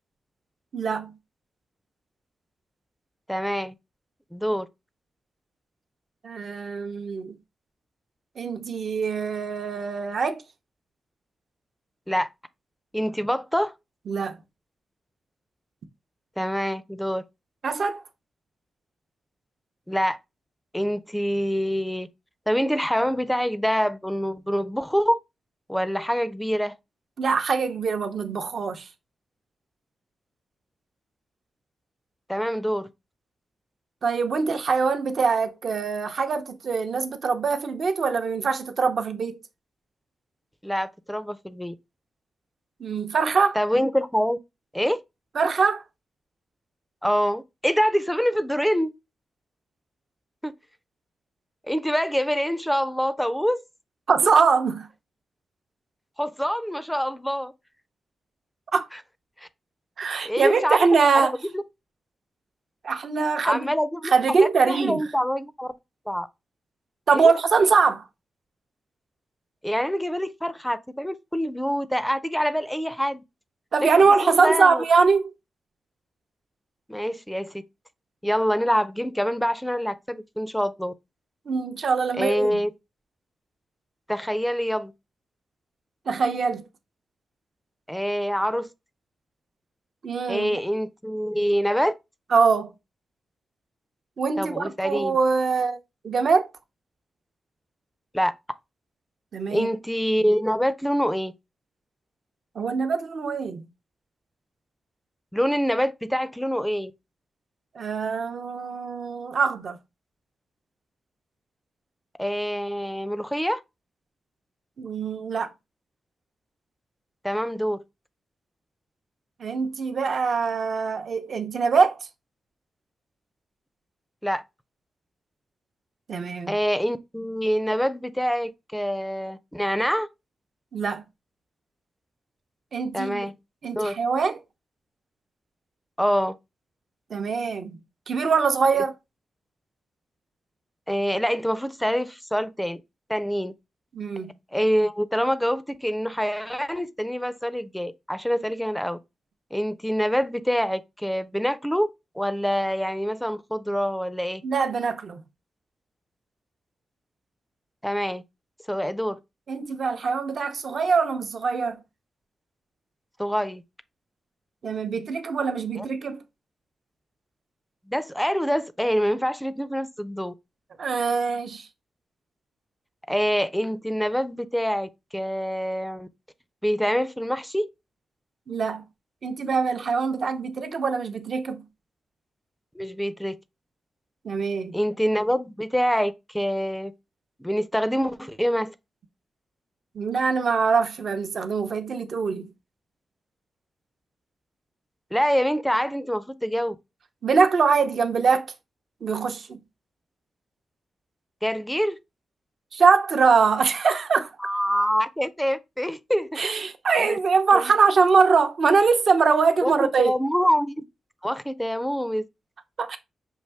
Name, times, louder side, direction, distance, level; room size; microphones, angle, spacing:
voice 1, 0.7-1.1 6.2-7.3 8.4-10.4 14.1-14.4 17.6-18.0 27.2-28.9 34.0-39.4 42.8-43.6 45.3-45.8 54.1-54.9 58.7-58.9 60.0-61.3 62.8-63.7 64.0-65.0 67.1-68.0 73.7-75.3 81.5-82.6 86.1-86.6 90.0-90.6 92.3-92.7 94.2-95.8 96.0-96.5 99.3-99.7 102.6-103.7 107.7-109.8 114.8-115.5 119.4-122.0 126.1-126.5 130.7-131.0 132.7-133.3 133.6-134.4 137.1-137.8 138.1-138.9 143.9-144.3 154.4-155.2 159.5-161.8 164.6-166.2 170.8-171.7 178.5-178.8 179.2-181.6 184.2-184.8 189.9-192.5 197.2-198.5 199.0-199.6 202.7-204.3 206.4-210.1 212.8-213.0, right 5 dB, 65° right, 0.7 m, -23 dB
voice 2, 3.3-3.7 4.3-4.7 12.1-12.3 12.9-13.7 16.4-17.2 19.9-20.2 20.7-22.1 22.5-25.2 25.7-26.8 32.3-32.9 40.6-41.7 43.5-44.4 44.7-45.0 47.0-48.9 50.4-50.5 51.7-53.6 56.2-57.5 58.9-59.0 59.4-59.5 60.2-60.8 61.1-61.6 63.4-64.1 64.4-65.7 66.1-66.3 67.1-67.3 69.6-73.2 73.8-73.9 74.2-74.8 76.9-77.6 78.2-80.9 82.2-82.7 84.1-84.9 87.9-88.7 90.3-91.9 94.4-95.2 98.1-98.3 99.5-101.3 105.3-106.9 112.2-113.6 117.2-117.8 124.2-124.4 126.5-130.1 132.9-133.3 133.8-134.0 136.0-136.3 140.9-142.8 143.1-143.5 144.5-149.0 149.5-151.9 152.2-154.4 157.8-158.2 158.7-159.2 163.2-163.6 165.8-165.9 167.9-170.3 173.1-176.1 176.6-177.7 182.8-183.4 184.7-186.9 187.4-188.7 195.1-196.8 201.4-202.0 204.4-206.5 206.9-207.2 207.5-207.7 209.6-210.7 211.2-212.2, equal, 5° left, 0.4 m, -25 dB
5.6 x 2.6 x 3.3 m
cardioid pair, 70°, 0 cm